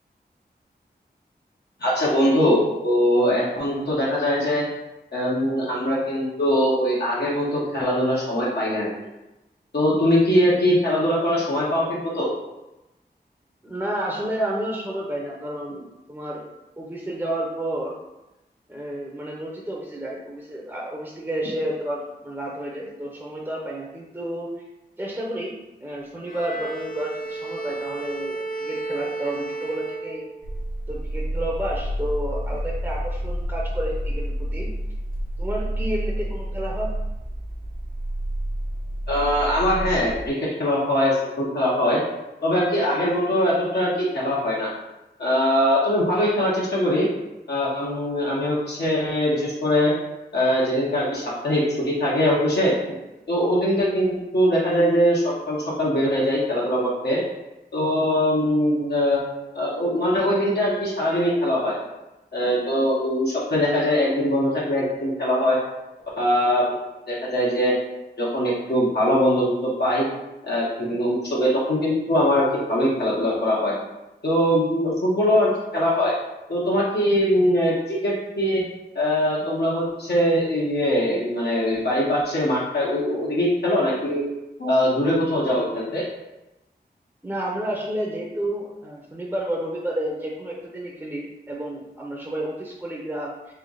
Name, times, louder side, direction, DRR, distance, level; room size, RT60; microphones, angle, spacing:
voice 1, 1.8-4.7 5.1-8.9 9.7-12.3 39.1-42.0 42.4-44.7 45.2-47.1 47.5-49.9 50.3-52.8 53.3-57.2 57.7-59.2 59.5-61.8 62.3-65.6 66.2-66.8 67.1-67.8 68.2-70.0 70.4-73.7 74.2-76.1 76.5-78.6 78.9-84.2 84.6-86.0, equal, 70° left, -7 dB, 1.0 m, -22 dB
voice 2, 13.6-16.4 16.8-17.9 18.7-24.5 25.0-25.5 25.8-30.2 30.9-34.7 35.4-36.9 87.2-93.5, right 1 dB, 15° right, -3 dB, 0.7 m, -30 dB
Bowed string instrument, 26.3-30.7, right 3 dB, 55° left, 0.4 m, -33 dB
Low Ambient Hum, 30.4-40.3, equal, 55° right, 0.7 m, -29 dB
3.3 x 3.0 x 3.8 m, 0.98 s
wide cardioid pair, 75°, 18 cm